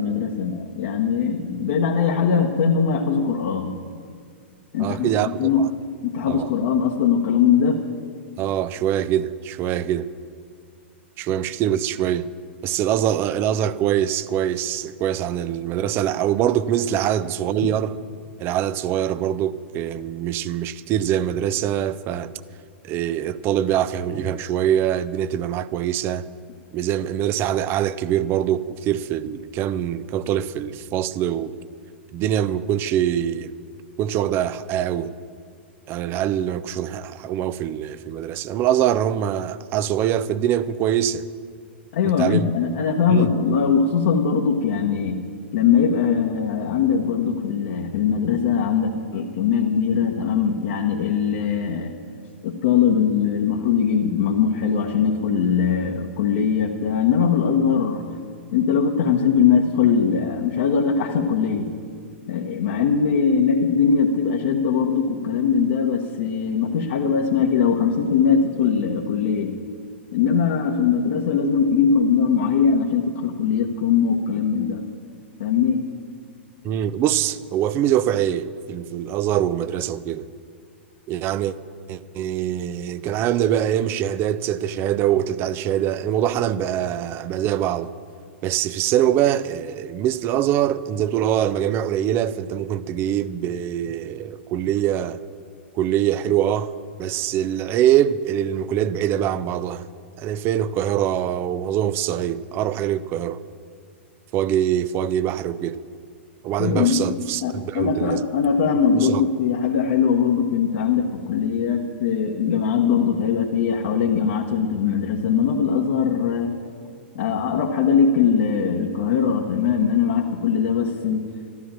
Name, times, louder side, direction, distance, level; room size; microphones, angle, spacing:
voice 1, 0.0-3.7 4.7-5.6 6.0-7.8 41.9-45.2 45.5-51.9 52.4-58.0 58.5-61.7 62.3-69.5 70.1-74.8 75.4-75.8 106.6-116.5 117.1-121.2, left 6 dB, 60° left, 1.3 m, -21 dB
voice 2, 4.8-5.7 6.3-6.5 8.4-10.1 11.2-12.3 12.6-18.0 18.4-22.3 22.8-26.2 26.7-31.5 32.1-33.5 34.0-35.1 35.9-41.2 42.2-42.5 43.1-43.3 76.6-80.3 81.1-81.6 81.9-87.9 88.4-95.2 95.8-96.7 97.0-99.8 100.2-103.4 104.3-105.8 106.4-108.2 108.9-109.2, right 10 dB, 35° right, 0.6 m, -23 dB
13.0 x 12.5 x 7.3 m
hypercardioid pair, 105°, 7 cm